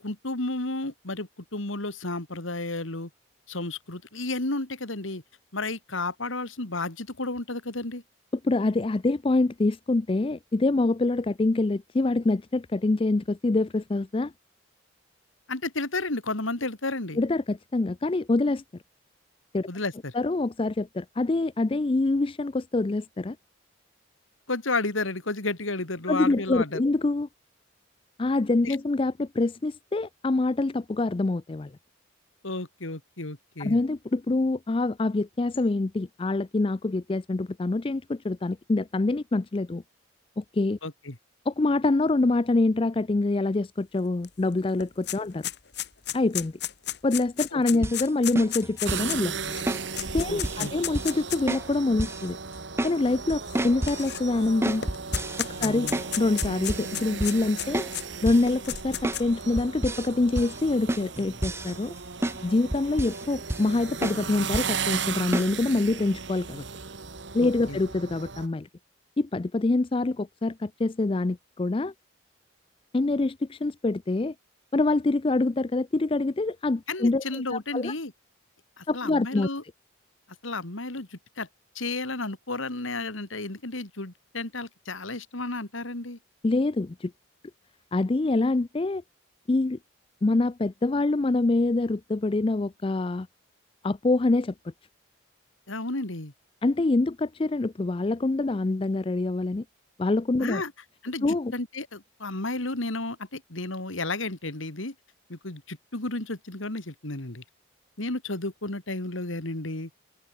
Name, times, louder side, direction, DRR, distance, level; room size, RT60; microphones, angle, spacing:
voice 1, 0.0-3.1 3.5-5.2 5.5-8.0 15.5-17.2 19.7-20.1 24.5-26.8 28.6-28.8 32.4-33.8 40.8-41.2 47.5-47.6 50.3-50.7 55.6-56.0 67.4-67.8 76.9-78.1 78.8-79.6 80.4-81.5 81.7-86.2 95.7-96.3 100.4-100.7 101.0-104.9 105.3-107.4 108.0-109.9, left 2 dB, 80° left, 2.8 m, -32 dB
voice 2, 8.4-14.3 17.2-18.6 19.5-19.7 20.1-23.4 26.1-27.3 28.2-31.7 33.6-39.8 40.4-40.8 41.5-45.5 46.1-46.6 47.0-49.3 50.1-52.4 52.8-54.8 55.4-55.9 56.2-57.8 58.2-62.0 62.4-66.6 67.3-68.7 69.2-71.9 72.9-74.3 74.7-77.9 78.9-79.5 86.4-87.1 87.9-89.0 89.5-89.8 90.2-93.3 93.8-94.5 96.6-99.6 100.0-100.6 101.2-101.5, left 2 dB, 25° left, 0.4 m, -25 dB
sound 1, 44.2-44.3 44.6-51.5 52.3-52.4 53.5-54.5 54.8-58.0 58.5-59.4, left 12 dB, 55° left, 2.1 m, -33 dB
sound 2, 47.8-48.0 48.3-49.2 49.7-49.9 50.2-50.7 50.9-51.2 51.5-51.7 52.0-52.3 52.5-53.0 53.3-54.1 54.6-56.1 56.4-56.9 57.2-57.4 57.7-57.9 58.3-58.5 59.0-59.2 59.6-60.1 60.3-60.6 60.9-62.0 62.2-62.4 62.7-63.2 63.5-63.7 64.0-64.2 64.5-64.8 65.3-65.5, right 1 dB, 15° right, 0.6 m, -30 dB
sound 3, 48.8-68.5, right 5 dB, 60° right, 1.6 m, -36 dB
open air
head